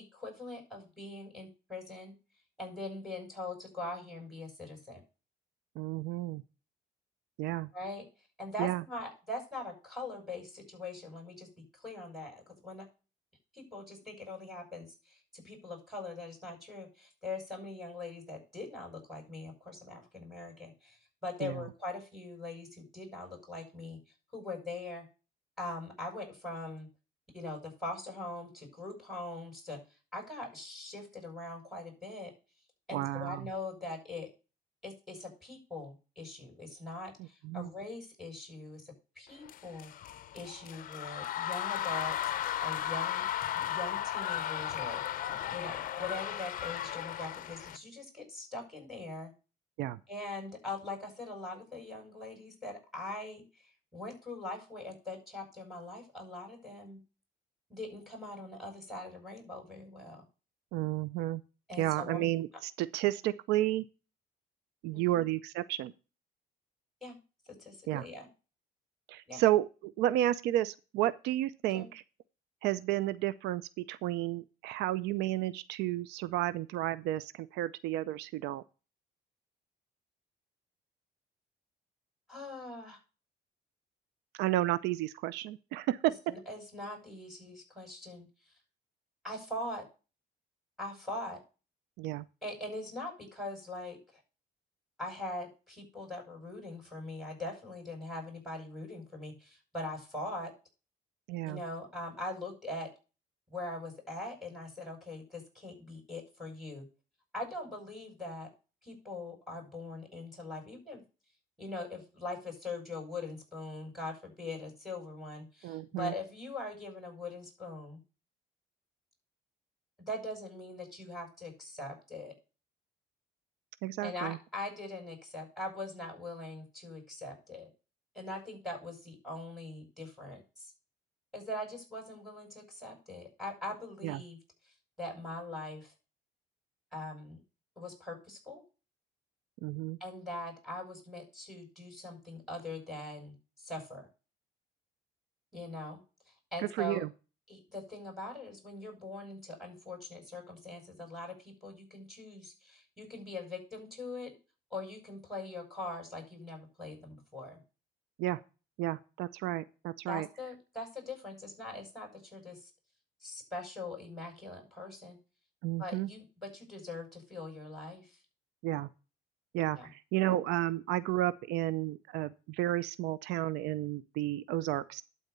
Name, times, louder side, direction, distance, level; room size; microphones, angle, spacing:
voice 1, 0.0-2.1 2.6-5.0 7.7-8.0 8.4-12.9 13.5-24.0 24.3-25.0 25.6-26.9 27.3-29.8 30.1-32.3 32.9-34.3 34.8-39.9 40.3-42.2 42.6-43.3 43.5-49.3 50.1-57.0 57.7-60.2 61.7-62.3 64.9-65.2 67.0-67.2 67.5-68.3 69.3-69.4 71.7-71.9 82.3-83.0 86.3-88.5 89.2-89.9 90.8-91.4 92.4-94.2 95.0-100.5 101.4-102.9 103.5-106.8 107.3-108.5 108.8-111.0 111.6-118.0 120.0-122.3 124.0-127.7 128.1-130.7 131.3-134.4 135.0-135.9 136.9-137.4 137.8-138.6 140.0-144.1 145.5-146.0 146.3-147.0 147.5-154.3 154.7-157.6 160.1-162.7 163.2-165.2 165.8-168.2 169.7-169.9, left 2 dB, ahead, 6.7 m, -42 dB
voice 2, 5.8-6.4 7.4-7.7 8.6-8.8 21.4-21.6 32.9-33.5 37.4-37.7 49.8-50.0 60.7-61.4 61.8-63.8 64.8-65.9 67.9-68.1 69.1-72.0 72.6-78.6 84.4-86.1 92.0-92.2 101.3-101.6 115.6-116.1 123.8-124.4 134.0-134.2 139.6-140.0 146.6-147.1 158.2-158.4 158.8-160.3 165.6-166.1 168.6-168.9 169.5-175.0, right 15 dB, 90° right, 0.6 m, -32 dB
sound 1, 39.5-47.8, left 11 dB, 55° left, 0.7 m, -35 dB
12.0 x 4.2 x 6.8 m
cardioid pair, 110°, 17 cm